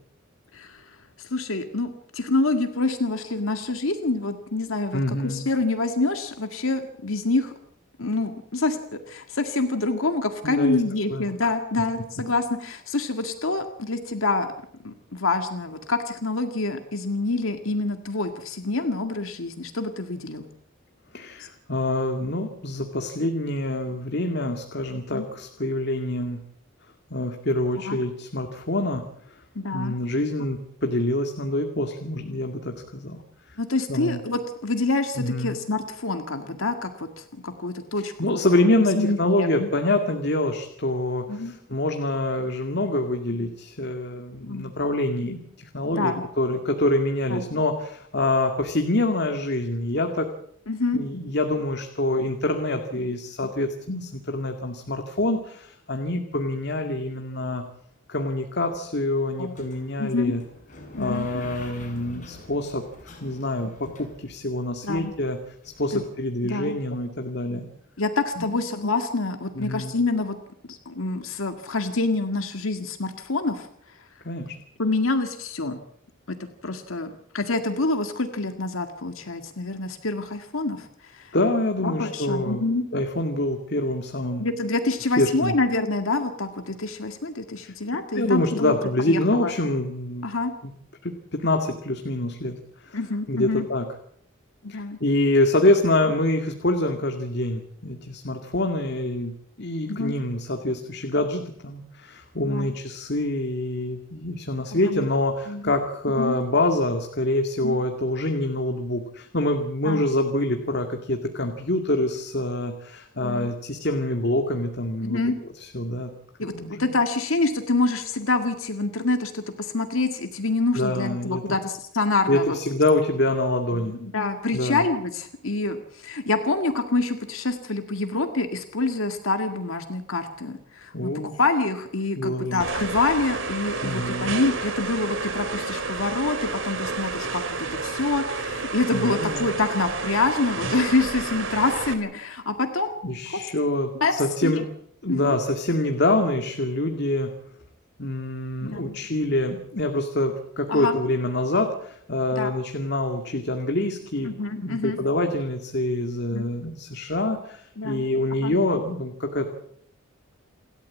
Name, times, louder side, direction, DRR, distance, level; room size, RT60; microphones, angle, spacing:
voice 1, 0.5-7.5 8.0-14.5 14.8-20.5 21.4-21.5 25.1-25.3 27.8-28.0 29.6-30.0 33.6-38.1 38.5-39.7 41.3-41.5 44.5-44.7 45.9-46.2 47.3-47.4 50.7-51.0 59.4-59.6 60.0-60.3 60.9-61.5 64.8-65.1 65.9-66.0 66.4-66.8 68.0-70.4 70.7-74.0 74.8-75.8 76.6-81.4 81.8-82.9 84.4-88.8 89.1-89.5 90.2-90.5 92.9-93.7 94.6-95.0 99.9-100.2 102.5-102.7 104.7-105.1 105.5-105.6 106.2-106.4 107.6-107.8 109.8-110.0 113.2-113.5 115.0-115.4 116.4-122.6 123.7-131.1 131.4-142.9 143.3-143.4 144.0-144.1 144.4-144.7 145.1-145.4 148.6-149.0 150.7-150.9 152.3-152.5 154.3-155.0 156.3-156.5 157.8-158.1 158.4-158.6, left 3 dB, 90° left, 6 dB, 1.9 m, -26 dB
voice 2, 4.9-5.5 10.4-10.8 11.1-11.2 21.1-26.4 27.1-29.4 29.7-33.2 33.5-33.6 33.9-34.2 35.2-35.6 38.2-50.3 50.9-57.6 58.1-60.4 61.0-65.4 65.8-67.6 68.4-68.6 69.6-69.9 74.2-74.6 81.3-82.6 82.9-84.4 85.2-85.5 87.6-90.3 90.6-90.7 91.0-93.0 93.3-93.8 94.7-99.3 99.6-115.2 115.6-116.1 116.5-116.9 120.8-121.4 122.3-124.0 124.5-124.8 130.9-131.3 132.2-132.6 133.8-134.4 138.9-139.5 143.0-143.9 144.2-144.7 145.0-147.3 148.0-154.3 154.6-159.5, left 1 dB, 55° left, 4 dB, 2.3 m, -26 dB
sound 1, 58.1-58.2 58.4-58.8 59.6-66.1, left 1 dB, 40° left, 6.3 m, -46 dB
sound 2, 132.6-141.9, right 4 dB, 70° right, 3.2 m, -30 dB
29.0 x 12.5 x 8.5 m, 0.68 s
head